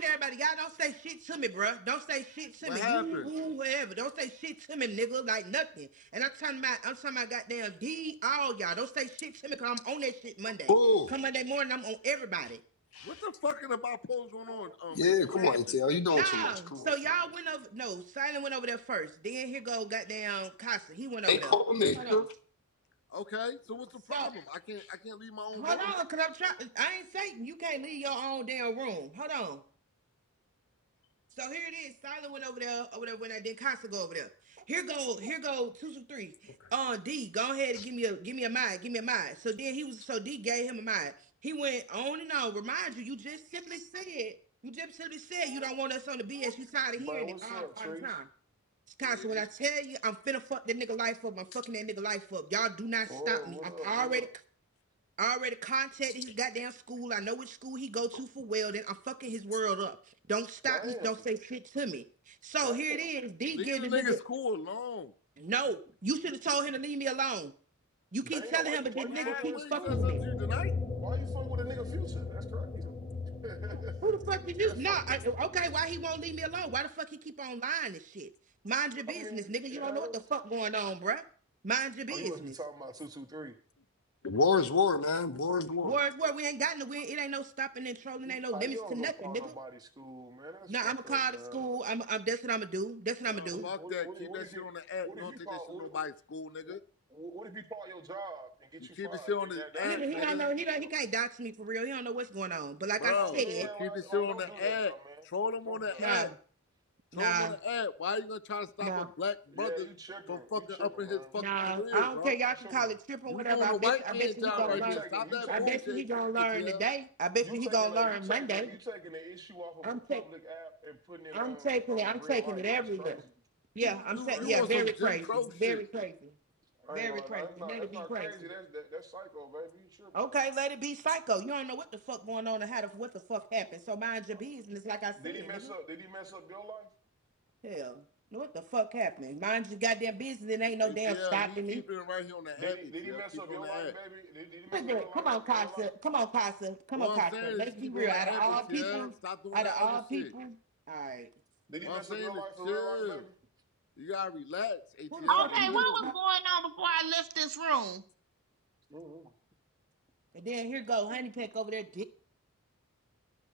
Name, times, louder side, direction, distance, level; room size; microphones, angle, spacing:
voice 1, 0.0-10.7 11.1-12.6 14.5-14.8 16.1-21.5 22.0-22.2 24.1-24.3 25.5-29.6 31.4-34.3 34.6-41.1 41.4-44.4 44.6-48.2 49.0-54.3 55.2-60.0 60.3-64.2 65.4-67.5 68.1-70.2 74.0-78.3 78.6-81.2 81.6-82.5 85.8-89.5 90.7-93.7 99.8-103.7 106.0-106.3 107.1-107.6 108.8-109.1 111.4-115.0 115.5-118.7 119.8-120.2 121.3-123.2 123.8-125.3 125.6-126.3 126.9-128.3 130.1-135.7 137.6-138.0 138.3-141.8 144.7-149.1 149.5-150.6 150.9-151.3 155.1-156.1 160.3-162.0, right 4 dB, 35° right, 0.7 m, -34 dB
voice 2, 2.6-3.3 13.0-15.6 23.1-25.9 49.0-49.4 63.6-65.1 69.1-70.7 93.3-94.1 94.3-95.3 95.8-96.8 99.0-100.5 103.0-103.4 103.8-104.9 105.3-106.3 107.2-109.9 110.3-112.4 113.3-116.0 116.5-116.8 123.9-125.8 140.8-143.2 143.5-143.9 147.0-149.9 150.1-150.3 151.8-153.2 154.0-156.0, left 5 dB, 50° left, 0.5 m, -36 dB
voice 3, 10.7-11.1 12.9-13.2 14.9-16.9 21.3-22.3 84.2-85.9, left 3 dB, 80° left, 0.9 m, -27 dB
voice 4, 47.0-48.2 53.1-54.3 60.7-61.1 62.6-63.1 68.2-70.1 71.0-72.9 73.4-74.0 74.6-75.2 79.1-80.2 82.1-83.6 88.3-91.7 93.5-94.7 95.0-96.0 96.6-96.8 97.1-100.3 103.2-105.2 105.7-106.4 109.5-111.3 112.2-112.9 114.5-115.8 117.4-123.3 124.1-124.7 126.8-130.2 134.3-134.4 135.2-136.9 142.6-145.9 151.7-153.3 155.5-155.6 158.9-159.3, right 1 dB, 15° right, 1.1 m, -44 dB
sound 1, 69.9-76.8, left 4 dB, 20° left, 0.9 m, -37 dB
voice 5, 155.3-158.0, right 7 dB, 75° right, 0.7 m, -29 dB
12.0 x 6.0 x 7.9 m
head